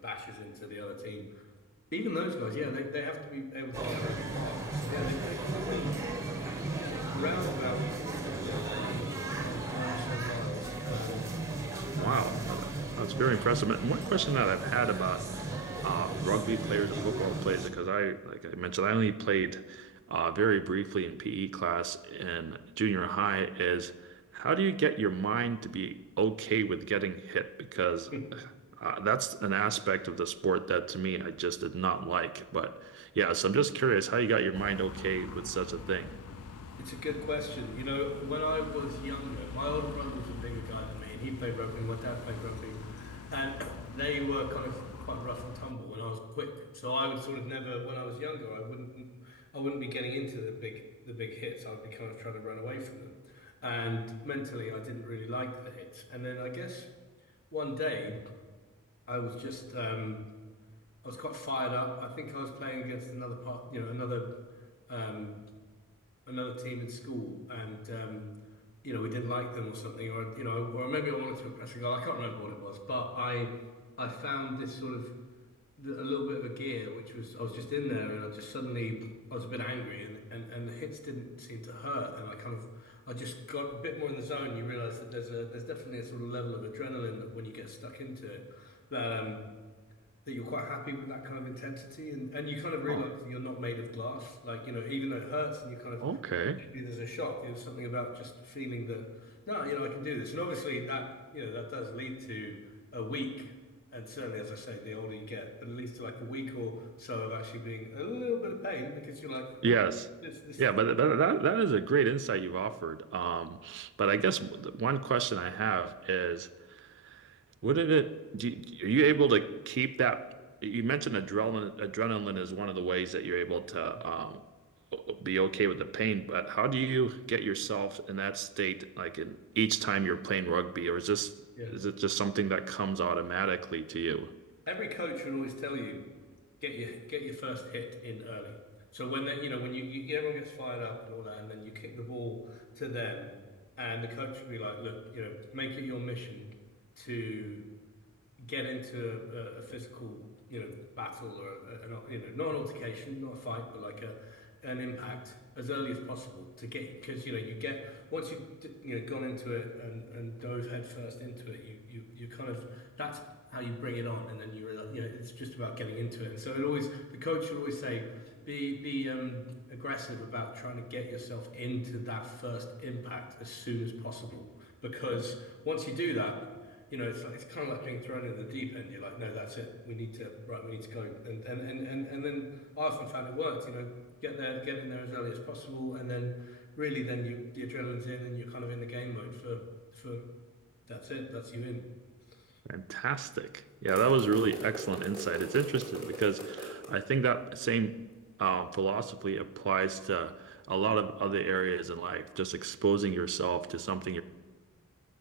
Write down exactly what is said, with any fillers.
bashes into the other team. Even those guys, yeah, they, they have to be able to get yeah, they, they, roundabout. Wow, that's very impressive. And one question that I've had about uh, rugby players and football players, because I, like I mentioned, I only played uh, very briefly in P E class in junior high, is how do you get your mind to be okay with getting hit? Because uh, that's an aspect of the sport that to me I just did not like. But yeah, so I'm just curious how you got your mind okay with such a thing. It's a good question. You know, when I was younger, my older brother was a bigger guy than me, and he played rugby, my dad played rugby, and they were kind of quite rough and tumble when I was quick. So I would sort of never, when I was younger, I wouldn't, I wouldn't be getting into the big, the big hits. I would be kind of trying to run away from them. And mentally, I didn't really like the hits. And then I guess one day, I was just, um, I was quite fired up. I think I was playing against another part, you know, another, um, another team in school, and um, you know, we didn't like them or something, or you know, or maybe I wanted to impress a guy. I can't remember what it was, but I, I found this sort of a little bit of a gear, which was I was just in there, and I just suddenly I was a bit angry, and, and, and the hits didn't seem to hurt, and I kind of I just got a bit more in the zone. You realise that there's a there's definitely a sort of level of adrenaline that when you get stuck into it, that um, that you're quite happy with that kind of intensity, and, and you kind of realise that you're not made of glass. Like, you know, even though it hurts and you kind of okay, maybe there's a shock. There's something about just feeling that no, you know, I can do this, and obviously that you know that does lead to a week. And certainly, as I say, the older you get, at least like a week or so of actually being a little bit of pain, because you're like, yes, this, this yeah, but that, that that is a great insight you've offered. Um, but I guess one question I have is, what did it? Do you, are you able to keep that? You mentioned adrenaline. Adrenaline is one of the ways that you're able to um, be okay with the pain. But how do you get yourself in that state, like in each time you're playing rugby, or is this? Yeah. Is it just something that comes automatically to you? Every coach will always tell you, get your get your first hit in early. So when they, you know, when you, you everyone gets fired up and all that, and then you kick the ball to them, and the coach will be like, look, you know, make it your mission to get into a, a physical, you know, battle or a, a, you know, not an altercation, not a fight, but like a an impact as early as possible to get, because you know you get once you've you know gone into it and, and dove head first into it, you, you you kind of that's how you bring it on, and then you realize, you know, it's just about getting into it. And so it always the coach will always say be be um, aggressive about trying to get yourself into that first impact as soon as possible, because once you do that, you know, it's like, it's kind of like being thrown in the deep end. You're like, no, that's it. We need to, right, we need to go. And and, and, and, and then I often found it worked, you know, get there, get in there as early as possible, and then really then you, the adrenaline's in and you're kind of in the game mode for, for that's it, that's you in. Fantastic. Yeah, that was really excellent insight. It's interesting because I think that same uh, philosophy applies to a lot of other areas in life, just exposing yourself to something you're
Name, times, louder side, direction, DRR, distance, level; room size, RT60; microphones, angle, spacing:
voice 1, 0.0-1.4 1.9-5.9 6.4-7.9 8.4-9.1 9.4-11.3 12.0-12.3 28.1-28.2 36.8-44.8 45.1-56.9 57.5-58.2 59.1-60.2 61.0-64.3 64.9-65.4 66.3-68.3 68.8-73.5 74.0-75.1 75.8-79.0 79.3-89.5 90.3-96.0 96.4-102.6 102.9-103.5 103.9-109.6 110.2-110.8 131.6-131.7 134.7-136.0 136.6-138.5 138.9-143.3 143.8-146.5 147.0-147.6 148.4-150.2 150.5-163.2 163.5-183.9 184.2-189.6 189.9-190.2 190.9-191.8, left 2 dB, 45° left, 4 dB, 1.6 m, -37 dB
sound 1, 3.7-17.7, right 2 dB, 15° right, 0.9 m, -36 dB
voice 2, 11.9-12.6 12.9-23.9 24.3-28.1 28.8-36.1 92.9-93.0 96.0-96.6 109.6-109.9 110.6-116.5 116.8-117.2 117.6-120.2 120.6-124.4 124.9-131.3 131.7-134.3 192.7-198.0 198.4-204.2, right 6 dB, 55° right, 15 dB, 0.4 m, -30 dB
sound 2, 34.5-45.7, left 4 dB, 90° left, 0.5 m, -44 dB
sound 3, 193.9-196.9, right 1 dB, 20° left, 2.8 m, -40 dB
14.0 x 7.5 x 6.4 m, 1.4 s
head